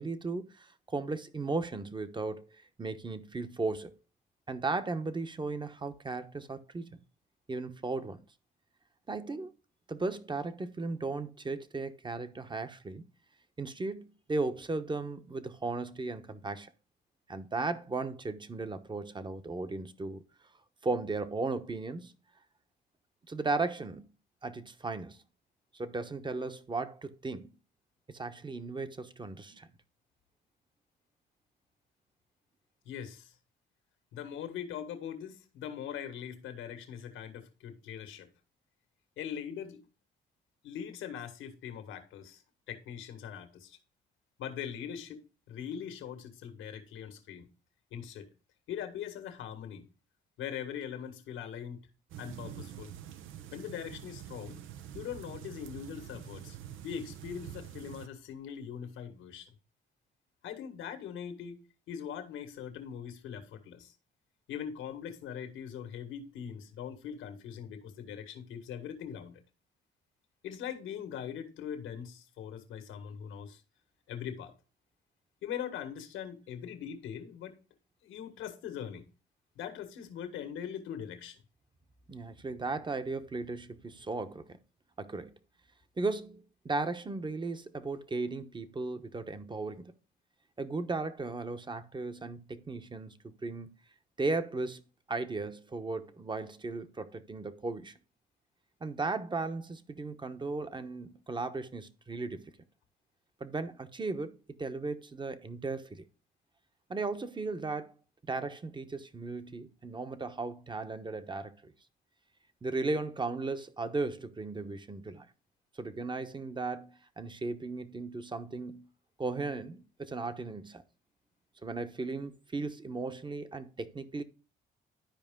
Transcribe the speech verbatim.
through complex emotions without making it feel forced. And that empathy showing how characters are treated, even flawed ones. I think the best directed film don't judge their character harshly. Instead, they observe them with honesty and compassion. And that one judgmental approach allows the audience to form their own opinions. So the direction at its finest. So it doesn't tell us what to think. It actually invites us to understand. Yes. The more we talk about this, the more I realize that direction is a kind of good leadership. A leader leads a massive team of actors, technicians, and artists. But their leadership really shows itself directly on screen. Instead, it appears as a harmony where every element feels aligned and purposeful. When the direction is strong, you don't notice individual efforts. You experience the film as a single unified version. I think that unity is what makes certain movies feel effortless. Even complex narratives or heavy themes don't feel confusing because the direction keeps everything grounded. It's like being guided through a dense forest by someone who knows every path. You may not understand every detail, but you trust the journey. That trust is built entirely through direction. Yeah, actually, that idea of leadership is so accurate. accurate. Because direction really is about guiding people without empowering them. A good director allows actors and technicians to bring their best ideas forward while still protecting the cohesion. And that balances between control and collaboration is really difficult. But when achieved, it elevates the entire film. And I also feel that direction teaches humility, and no matter how talented a director is, they rely on countless others to bring the vision to life. So recognizing that and shaping it into something coherent is an art in itself. So when a film feels emotionally and technically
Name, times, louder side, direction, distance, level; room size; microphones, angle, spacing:
voice 1, 0.0-4.0 4.5-7.0 7.5-8.2 9.1-9.5 9.9-13.0 13.6-16.7 17.3-20.2 20.8-22.2 23.3-24.1 24.4-25.2 25.7-27.5 28.1-29.7 82.1-84.6 85.0-85.3 86.0-89.9 90.6-93.7 94.2-94.8 95.1-97.9 98.8-102.5 103.4-106.1 106.9-107.9 108.3-111.7 112.6-115.3 115.8-118.9 119.2-120.8 121.6-124.2, right 3 dB, 25° right, 1.0 m, -36 dB
voice 2, 32.8-33.3 34.1-38.3 39.2-39.8 40.6-42.4 42.7-43.8 44.4-47.5 47.9-48.3 48.7-49.9 50.4-51.9 52.2-52.9 53.5-54.6 54.9-56.6 56.8-59.5 60.4-61.6 61.9-63.9 64.5-69.4 70.4-73.6 74.1-74.5 75.4-77.6 78.0-79.1 79.5-81.4, left 8 dB, 90° left, 1.7 m, -41 dB
sound 1, 52.1-58.1, right 10 dB, 85° right, 0.8 m, -46 dB
11.5 x 5.0 x 3.7 m
cardioid pair, 90°, 20 cm